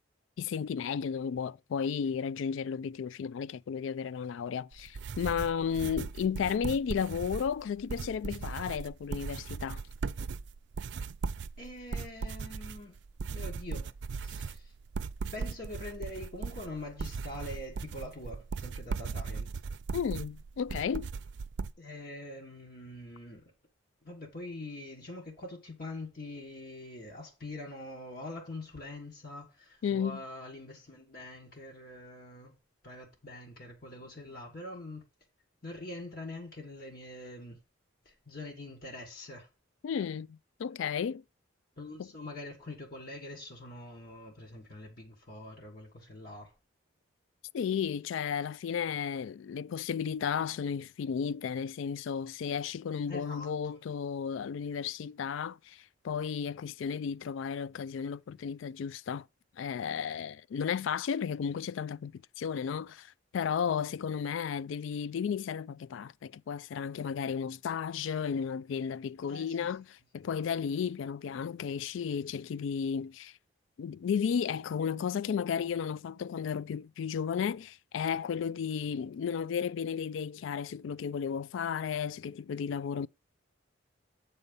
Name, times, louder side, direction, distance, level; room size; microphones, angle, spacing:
voice 1, 0.4-9.8 19.9-21.1 29.8-30.2 39.8-41.2 47.5-59.3 59.6-73.3 73.8-83.1, left 7 dB, 70° left, 0.3 m, -33 dB
sound 1, 4.7-21.7, right 4 dB, 60° right, 0.4 m, -38 dB
voice 2, 11.6-13.0 13.3-13.9 14.2-14.7 15.3-19.5 21.8-23.5 24.0-32.6 32.8-35.0 35.6-37.6 38.0-39.5 41.8-46.5 53.1-53.8 69.3-69.7 70.2-70.3, left 2 dB, 50° left, 1.6 m, -44 dB
8.1 x 4.4 x 5.4 m
head